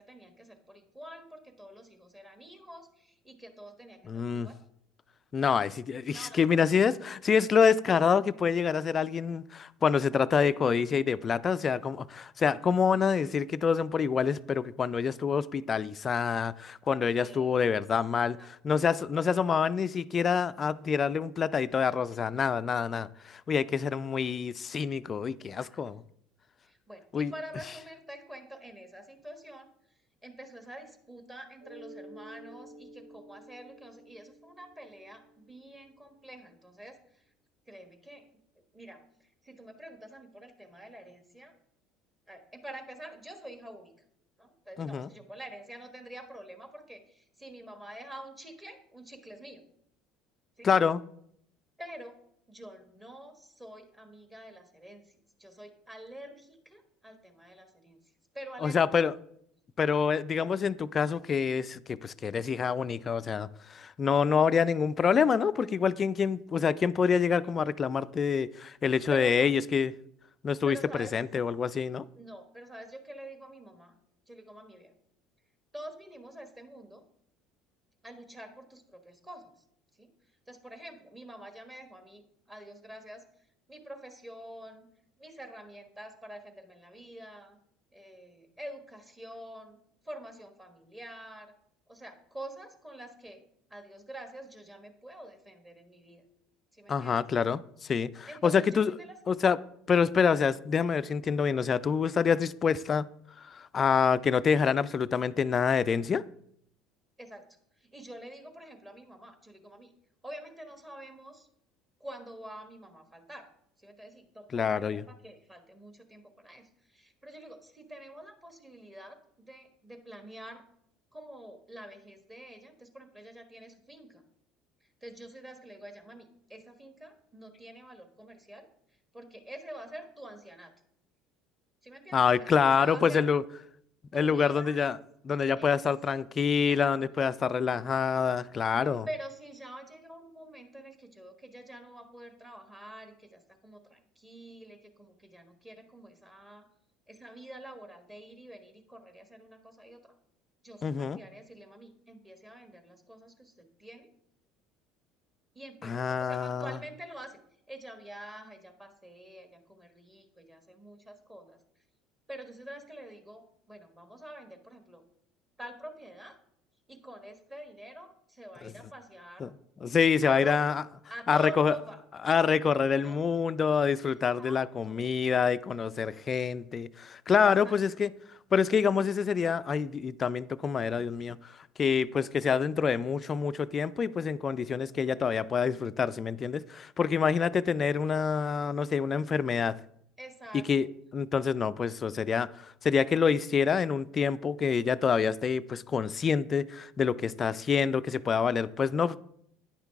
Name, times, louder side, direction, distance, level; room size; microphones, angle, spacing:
voice 1, 0.0-4.6 6.1-6.5 17.2-17.8 18.4-18.5 25.4-25.9 26.6-29.7 30.2-37.2 37.7-38.3 38.5-41.5 42.3-43.9 44.4-49.6 50.6-50.7 51.8-52.2 52.5-58.0 58.3-58.9 69.1-69.5 70.6-71.2 72.2-73.9 74.3-74.9 75.7-77.0 78.0-79.5 79.9-80.1 80.5-83.2 83.7-84.9 85.2-87.6 87.9-91.5 91.9-93.4 93.7-96.2 96.7-97.2 98.3-99.2 107.2-107.4 107.8-109.9 110.2-111.5 112.0-113.5 113.8-120.6 121.1-124.2 125.0-128.7 129.1-130.7 131.8-133.3 134.1-134.8 135.6-135.8 136.7-136.8 139.1-146.7 147.1-150.2 150.6-154.1 155.5-157.4 157.7-161.6 162.3-165.0 165.6-166.4 166.9-169.6 170.2-170.6 171.1-172.0 173.0-173.2 174.0-175.1 177.3-177.8 178.0-178.1 190.2-190.9, right 1 dB, 15° right, 1.5 m, -46 dB
voice 2, 4.1-4.5 5.3-18.4 18.6-26.0 27.1-27.3 44.8-45.1 50.6-51.0 58.6-59.1 59.8-69.9 70.4-72.0 96.9-98.9 99.3-99.6 99.9-103.1 103.4-106.2 114.5-115.0 132.1-133.4 134.1-135.0 135.2-139.1 150.8-151.2 155.8-156.7 168.6-168.7 169.4-169.5 169.8-170.7 171.3-171.7 172.2-178.1 178.5-181.5 181.8-189.8 190.7-190.9 191.1-192.5 192.8-199.2, left 6 dB, 35° left, 0.3 m, -27 dB
Mallet percussion, 31.6-36.0, right 1 dB, 60° right, 2.0 m, -51 dB
9.7 x 5.7 x 3.6 m
supercardioid pair, 85°, 0 cm